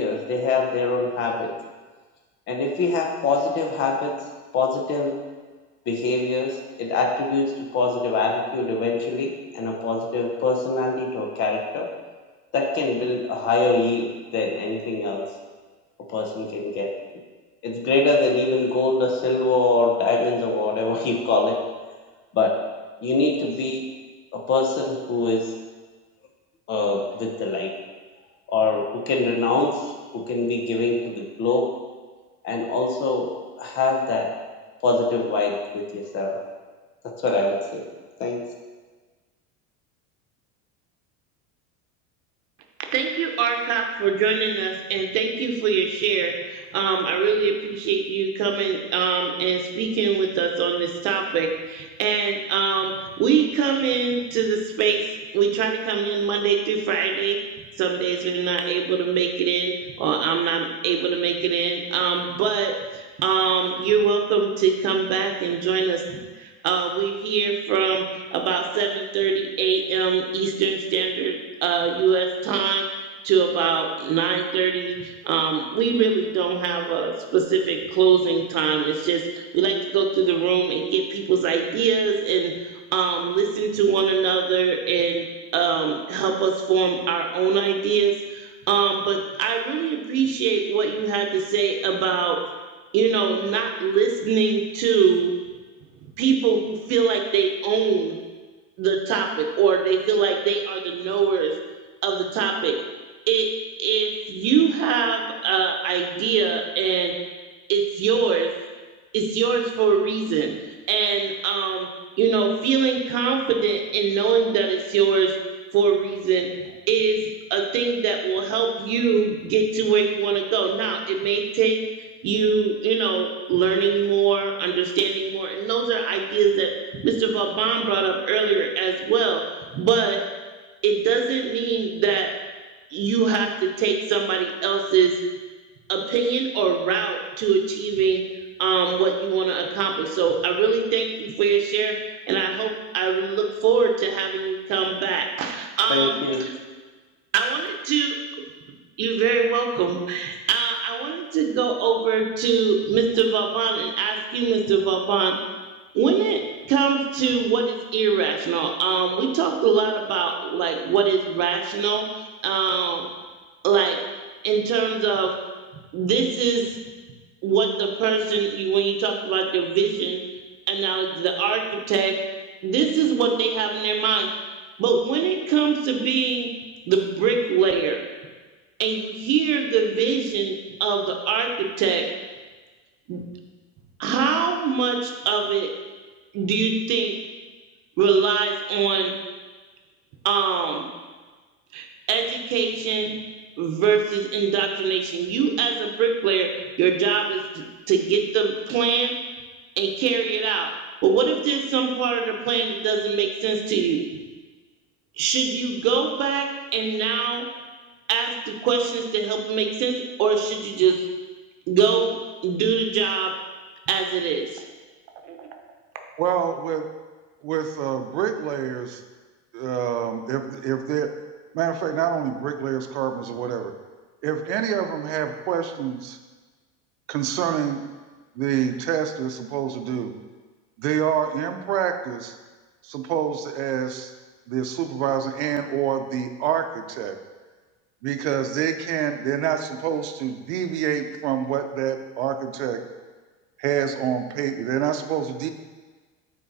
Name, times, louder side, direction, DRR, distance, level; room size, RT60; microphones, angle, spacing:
voice 1, 0.0-1.5 2.5-4.1 4.5-5.1 5.9-11.9 12.5-15.2 16.1-16.9 17.6-21.6 22.3-22.5 23.0-23.8 24.3-25.5 26.7-27.7 28.5-31.6 32.4-33.3 33.6-34.3 34.8-36.4 37.2-37.8 38.2-38.4 145.9-146.4, left 3 dB, 35° left, 1 dB, 0.9 m, -23 dB
voice 2, 42.9-55.1 55.3-57.4 57.8-72.9 73.2-82.5 82.9-92.4 92.9-95.3 96.2-98.2 98.8-101.5 102.0-102.8 103.3-103.5 103.8-107.1 107.7-108.5 109.1-110.5 110.9-111.9 112.2-115.4 115.7-116.5 116.9-121.8 122.2-129.4 129.7-130.2 130.8-132.3 132.9-135.2 135.9-138.2 138.6-142.0 142.3-146.5 147.3-148.1 149.0-155.4 155.9-162.1 162.4-163.0 163.6-164.0 164.4-165.4 165.9-166.7 167.4-170.2 170.7-172.2 172.6-174.3 174.8-176.5 176.9-178.0 178.8-182.1 183.1-183.2 184.0-185.7 186.3-187.1 188.0-189.1 190.2-190.9 191.7-193.2 193.6-199.2 199.8-200.7 201.0-204.1 205.2-207.5 208.1-211.0 211.7-212.2 212.4-213.4 213.9-214.6 215.2-215.5, right 6 dB, 50° right, 4 dB, 1.0 m, -23 dB
voice 3, 216.2-216.9 217.4-219.0 219.5-221.1 221.5-223.7 224.2-226.2 227.1-227.8 228.3-230.1 230.8-232.4 232.8-234.1 234.5-237.2 238.0-242.8 243.6-245.5, right 9 dB, 85° right, 7 dB, 0.7 m, -26 dB
8.6 x 4.5 x 4.1 m, 1.3 s
cardioid pair, 160°, 34 cm